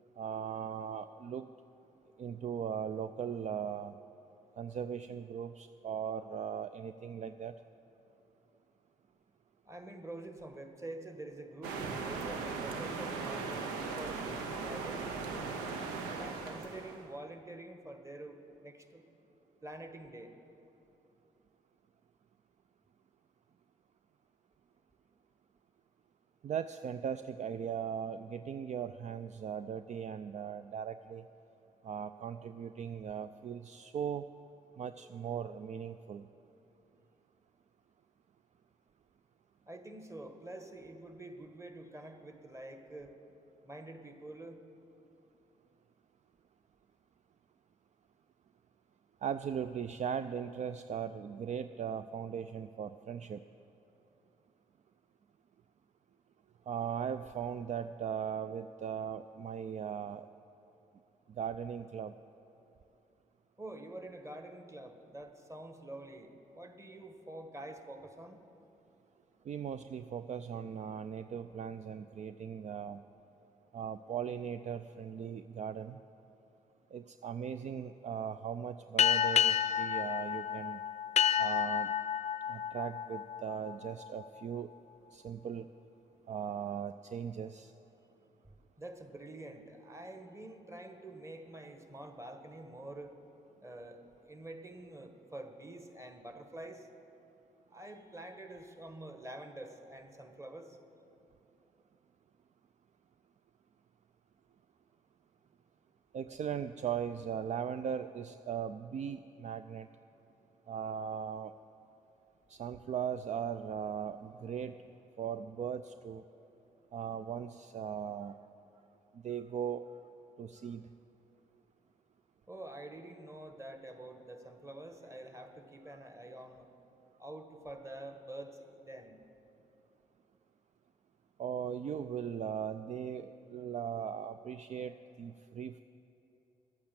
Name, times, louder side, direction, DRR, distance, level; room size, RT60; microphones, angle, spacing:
voice 1, 0.2-1.5 2.2-4.0 4.6-7.5 26.4-31.2 31.8-34.2 34.8-36.3 49.2-53.4 56.7-60.3 61.4-62.1 69.5-73.0 73.7-76.0 76.9-80.8 81.4-81.9 82.5-84.7 85.1-85.7 86.3-87.7 106.1-109.9 110.7-111.5 112.5-114.8 115.2-116.2 116.9-118.4 119.2-119.9 120.4-120.9 131.4-135.8, right 8 dB, 45° right, 11 dB, 0.4 m, -38 dB
voice 2, 9.6-15.0 16.0-19.0 19.6-20.3 39.7-43.1 43.6-44.6 63.6-68.4 88.4-93.1 93.6-96.9 97.7-100.8 122.5-126.7 127.2-129.2, right 1 dB, 20° right, 6 dB, 1.5 m, -47 dB
sound 1, 11.6-17.1, right 4 dB, 90° right, 0.9 m, -38 dB
sound 2, 79.0-84.1, left 9 dB, 45° left, 0.5 m, -30 dB
12.0 x 8.6 x 7.4 m, 2.9 s
hypercardioid pair, 50°, 16 cm